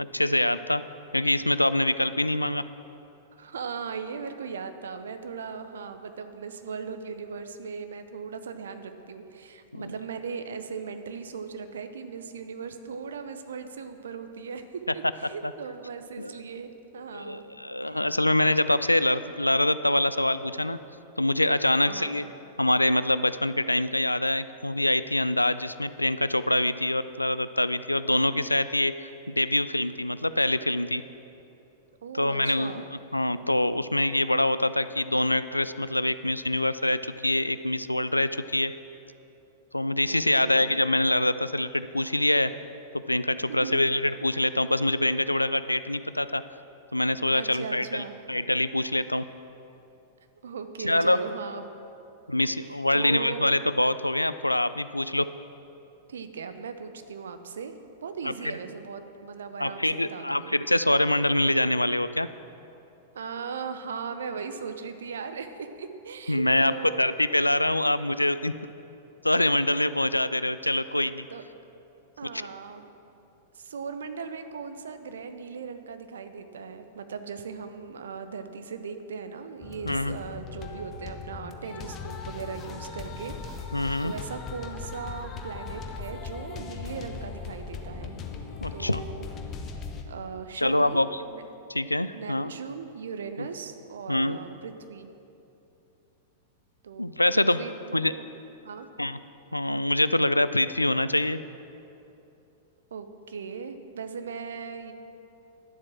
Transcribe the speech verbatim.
अच्छे से याद था, क्योंकि इसमें तो आपने भी कर भी नहीं पाना। हाँ, ये मेरे को याद था। मैं थोड़ा, हाँ, मतलब मिस वर्ल्ड और यूनिवर्स में मैं थोड़ा सा ध्यान रखती हूँ। मतलब मैंने ऐसे मेंटली सोच रखा है कि मिस यूनिवर्स थोड़ा मिस वर्ल्ड से ऊपर होती है। तो बस इसलिए। हाँ। हाँ, असल में मैंने जब आपसे लव लावा दत्ता वाला सवाल पूछा ना, तो मुझे हाँ। अचानक से हाँ। हमारे मतलब बचपन के टाइम में याद आया, एक मूवी आई थी अंदाज, जिसमें प्रियंका चोपड़ा भी थी और लावा दत्ता भी थी, और दोनों की शायद ये डेब्यू फिल्म थी, मतलब पहली फिल्म थी। तो ओह मैंने अच्छा। उन हाँ, तो उसमें ये बड़ा होता था कि दोनों एक्ट्रेस मतलब एक मिस यूनिवर्स रह चुकी है, एक मिस वर्ल्ड रह चुकी है। तो मुझे इसी से याद ओके। आया कि जब मैंने लावा दत्ता से रिलेटेड पूछ ही लिया है, तो प्रियंका चोपड़ा से भी रिलेटेड पूछ लेता हूँ। बस मुझे प्रियंका चोपड़ा का डेट नहीं पता था, तो मैंने सोचा चलो अच्छा अच्छा। टाइटल टाइटल ही पूछ लेता हूँ। ओके चलो, चलो हाँ। मिस तो वर्ल्ड यूनिवर्स वाले तो बहुत हो गए, अब थोड़ा आप ही पूछ लो। ठीक है, अब मैं पूछती हूँ आपसे। बहुत इजी आपके है वैसे, बहुत मतलब आराम आपके से बता आप दूंगी। फिर से सौरमंडल में ले जाने वाले हो क्या? आ, हाँ, मैं वही सोच रही थी यार। मैं आपको तो धरती फैला रहा हूँ, आप मुझे अभी सौरमंडल में पहुंचा दे रहे हो, चलो कोई नहीं। तो आ, सौरमंडल में कौन सा ग्रह नीले रंग का दिखाई देता है? मतलब जैसे हम आ, धरती से देखते हैं ना, ये स- हम्म, आ, जो भी होते हैं अपना टेलीस्कोप वगैरह यूज करके, तो हम्म, ऐसा कौन सा प्लैनेट है जो नीले रंग का दिखाई देता है? तो अच्छा, आ, चलो शनि, आप ने, अब ठीक है। हाँ। नेपच्यून, यूरेनस और आ, हम्म, पृथ्वी। तो वैसे तो पृथ्वी तो, मुझे हाँ। हम्म, हाँ, मुझे तो लग रहा है पृथ्वी होना चाहिए। ओके। वैसे मैं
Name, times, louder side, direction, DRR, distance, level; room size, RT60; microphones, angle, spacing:
voice 1, 0.1-0.8 1.1-2.6 9.7-9.8 16.2-16.3 17.1-20.8 21.2-22.2 22.6-31.0 32.1-32.7 33.1-38.7 39.7-42.5 43.1-46.4 46.9-49.3 50.8-51.2 52.3-55.3 58.2-58.3 59.6-62.3 66.3-68.5 69.2-71.3 72.3-72.5 79.8-80.2 83.7-84.1 88.6-89.0 90.6-91.2 91.7-92.5 93.4-93.5 94.1-94.4 97.0-97.6 97.9-98.1 99.0-99.2 99.5-101.4, left 1 dB, 90° left, 14 dB, 0.3 m, -25 dB
voice 2, 3.3-17.4 17.9-18.1 21.8-22.2 32.0-32.9 40.1-40.8 43.5-43.9 47.3-48.2 50.4-51.7 52.5-53.4 56.1-57.7 58.0-60.5 63.1-67.1 71.3-71.4 72.2-72.9 73.5-88.2 88.7-89.3 90.1-91.4 92.1-95.1 96.8-98.3 98.6-98.9 102.9-104.9, right 6 dB, 65° right, 9 dB, 0.7 m, -38 dB
sound 1, 79.6-90.0, left 5 dB, 30° left, 1.0 m, -39 dB
11.0 x 7.5 x 6.2 m, 2.8 s
figure-of-eight pair, 95°, 0 cm